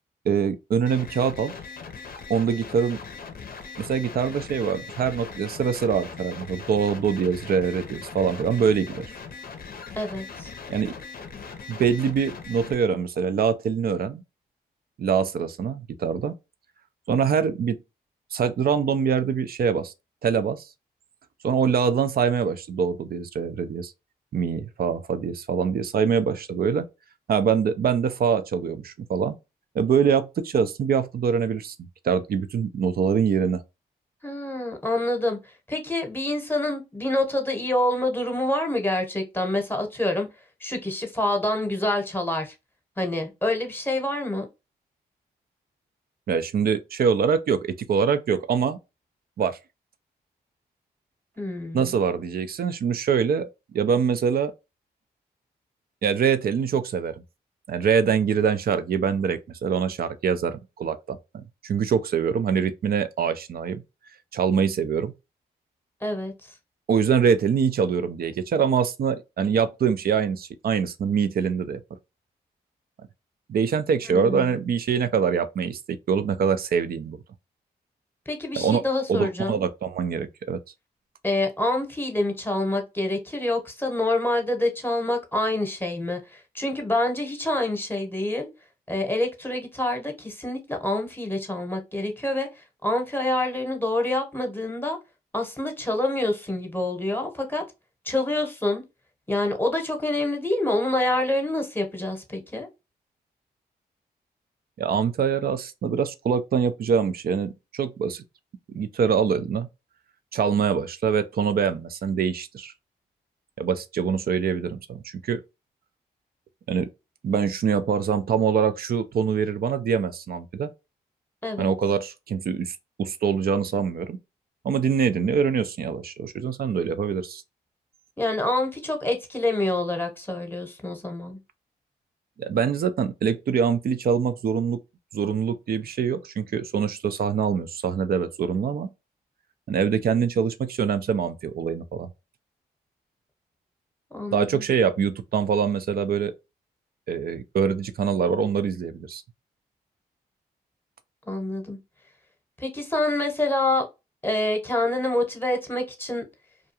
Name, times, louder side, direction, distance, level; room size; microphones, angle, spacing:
voice 1, 0.3-1.5 2.3-3.0 3.8-9.1 10.7-10.9 11.7-14.2 15.0-16.3 17.1-17.8 18.3-19.9 20.2-20.7 21.4-23.9 24.3-26.9 27.3-29.4 29.7-31.7 32.0-33.6 46.3-48.8 49.4-49.6 51.7-54.5 56.0-57.2 57.7-63.8 64.3-65.1 66.9-71.8 73.5-77.2 78.5-78.8 79.1-80.6 104.8-108.2 108.7-109.7 110.3-112.7 113.6-115.4 116.7-116.9 117.2-120.7 121.6-124.2 124.6-127.4 132.4-134.8 135.1-138.9 139.7-142.1 144.3-146.3 147.1-149.2, right 7 dB, 55° right, 0.4 m, -24 dB
sound 1, 0.9-12.7, left 5 dB, 55° left, 0.6 m, -40 dB
voice 2, 9.9-10.5 34.2-40.3 40.6-42.5 43.0-44.4 51.4-51.9 66.0-66.5 74.1-74.6 78.3-79.6 81.2-88.5 88.9-95.0 95.3-97.6 98.0-98.8 99.3-102.7 121.4-121.7 128.2-131.4 144.1-144.6 151.3-151.8 152.6-153.8 154.2-156.2, left 1 dB, 10° left, 0.9 m, -26 dB
2.4 x 2.2 x 2.8 m
supercardioid pair, 45°, 18 cm